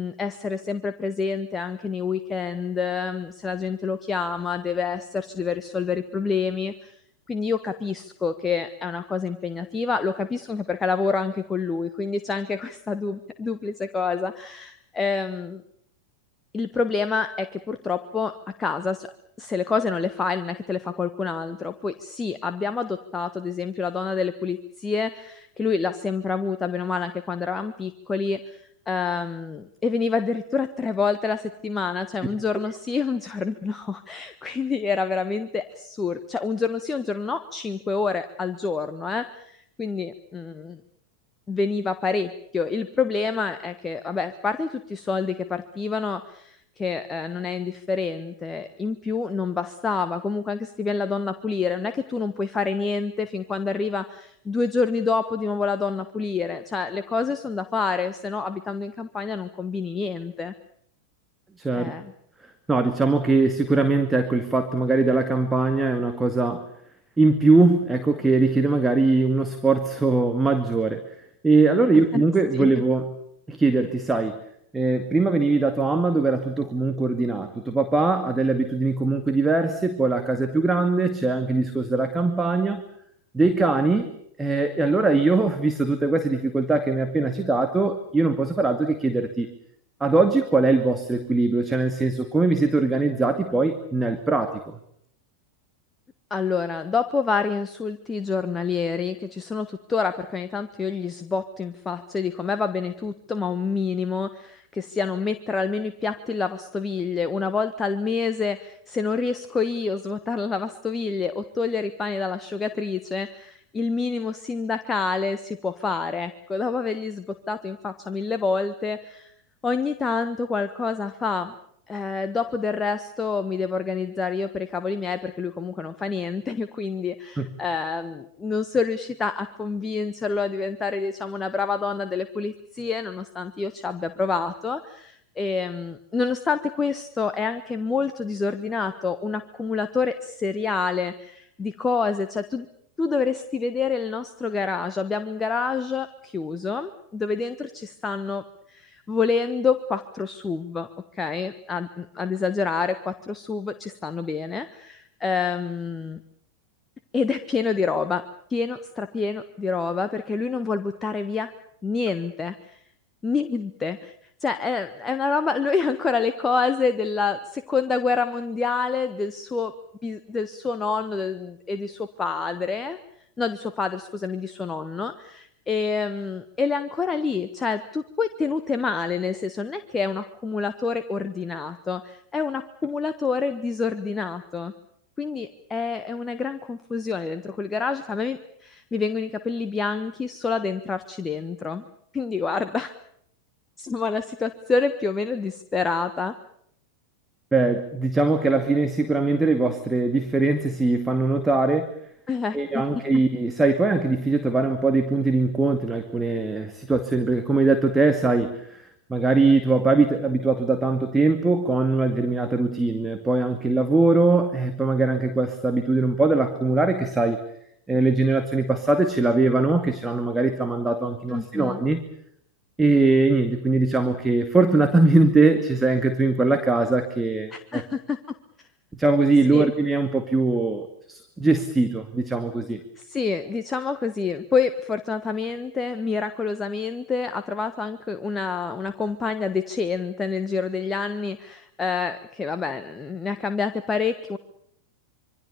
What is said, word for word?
mhmm, essere sempre presente anche nei weekend, mhmm, se la gente lo chiama deve esserci, deve risolvere i problemi. Quindi io capisco che è una cosa impegnativa, lo capisco anche perché lavoro anche con lui, quindi c'è anche questa du duplice cosa. Ehm, il problema è che purtroppo a casa, cioè, se le cose non le fai non è che te le fa qualcun altro. Poi sì, abbiamo adottato ad esempio la donna delle pulizie, che lui l'ha sempre avuta bene o male anche quando eravam piccoli, ehm, e veniva addirittura tre volte alla settimana, cioè un giorno sì e un giorno no. Quindi era veramente assur cioè un giorno sì e un giorno no, cinque ore al giorno, eh. Quindi, mhmm, veniva parecchio. Il problema è che, vabbè, a parte tutti i soldi che partivano, che, ehm, non è indifferente, in più non bastava. Comunque anche se ti vien la donna a pulire, non è che tu non puoi fare niente fin quando arriva due giorni dopo di nuovo la donna a pulire, cioè le cose son da fare, se no abitando in campagna non combini niente. Certo. Eh. No, diciamo che sicuramente, ecco, il fatto magari della campagna è una cosa in più, ecco, che richiede magari uno sforzo maggiore. E allora io comunque Sì. volevo chiederti, sai, ehm, prima venivi da tua mamma dove era tutto comunque ordinato, tuo papà ha delle abitudini comunque diverse, poi la casa è più grande, c'è anche il discorso della campagna, dei cani, ehm, e allora io, visto tutte queste difficoltà che mi hai appena citato, io non posso far altro che chiederti: ad oggi qual è il vostro equilibrio? Cioè nel senso, come vi siete organizzati poi nel pratico? Allora, dopo vari insulti giornalieri, che ci sono tuttora perché ogni tanto io gli sbotto in faccia e dico: "A me va bene tutto, ma un minimo che sia non mettere almeno i piatti in lavastoviglie, una volta al mese, se non riesco io, svuotare la lavastoviglie o togliere i pani dall'asciugatrice, il minimo sindacale si può fare", ecco. Dopo avergli sbottato in faccia mille volte, ogni tanto qualcosa fa. Ehm, dopo del resto mi devo organizzare io per i cavoli miei, perché lui comunque non fa niente, e quindi, ehm, non son riuscita a convincerlo a diventare, diciamo, una brava donna delle pulizie, nonostante io ci abbia provato. Ehm, nonostante questo è anche molto disordinato, un accumulatore seriale di cose, cioè tu tu dovresti vedere il nostro garage. Abbiamo un garage chiuso, dove dentro ci stanno, volendo, quattro S U V, okay, ad ad esagerare, quattro S U V ci stanno bene, ehm, ed è pieno di roba, pieno, strapieno di roba, perché lui non vuol buttare via niente, niente. Cioè è è una roba, lui ha ancora le cose della seconda guerra mondiale, del suo bis del suo nonno, del e di suo padre, no, di suo padre scusami, di suo nonno, ehm, e le ha ancora lì, cioè tu poi tenute male, nel senso non è che è un accumulatore ordinato, è un accumulatore disordinato. Quindi è è una gran confusione dentro quel garage che a me mi mi vengono i capelli bianchi solo ad entrarci dentro. Quindi guarda, siamo a una situazione più o meno disperata. Beh, diciamo che alla fine sicuramente le vostre differenze si fanno notare e anche i sai, poi è anche difficile trovare un po' dei punti di incontro in alcune situazioni, perché come hai detto te, sai, magari tuo papà è abit è abituato da tanto tempo con una determinata routine, poi anche il lavoro e poi magari anche questa abitudine un po' dell'accumulare che sai, ehm, le generazioni passate ce l'avevano, che ce l'hanno magari tramandato anche i nostri Mh-mh. nonni, e niente, quindi diciamo che fortunatamente ci sei anche tu in quella casa che, ecco, diciamo così, Sì. l'ordine è un po' più s gestito, diciamo così. Sì, diciamo così. Poi fortunatamente, miracolosamente, ha trovato anche una una compagna decente nel giro degli anni, ehm, che vabbè, ne ha cambiate parecchie.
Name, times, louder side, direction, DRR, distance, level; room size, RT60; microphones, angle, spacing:
voice 1, 0.0-7.0 7.3-15.6 16.5-19.1 19.4-40.8 41.5-60.5 61.7-62.1 72.6-72.7 96.3-119.3 119.6-121.5 121.9-142.7 143.0-156.2 157.1-158.2 158.5-161.5 161.8-162.8 163.2-164.1 164.4-169.7 170.0-173.0 173.4-184.7 185.2-191.8 192.1-192.9 193.8-196.3 202.3-202.8 221.3-221.8 227.5-228.4 229.5-229.7 233.0-244.4, left 5 dB, 15° left, 9 dB, 1.3 m, -27 dB
voice 2, 61.6-61.9 62.7-66.6 67.2-71.0 71.4-73.1 73.5-74.4 74.7-82.8 83.3-84.1 84.4-89.5 90.0-94.8 127.4-127.5 197.5-202.0 202.5-217.4 217.9-222.0 222.8-227.8 228.9-232.8, right 3 dB, 10° right, 7 dB, 2.2 m, -21 dB
26.5 x 24.0 x 7.0 m, 0.69 s
figure-of-eight pair, 90°, 0 cm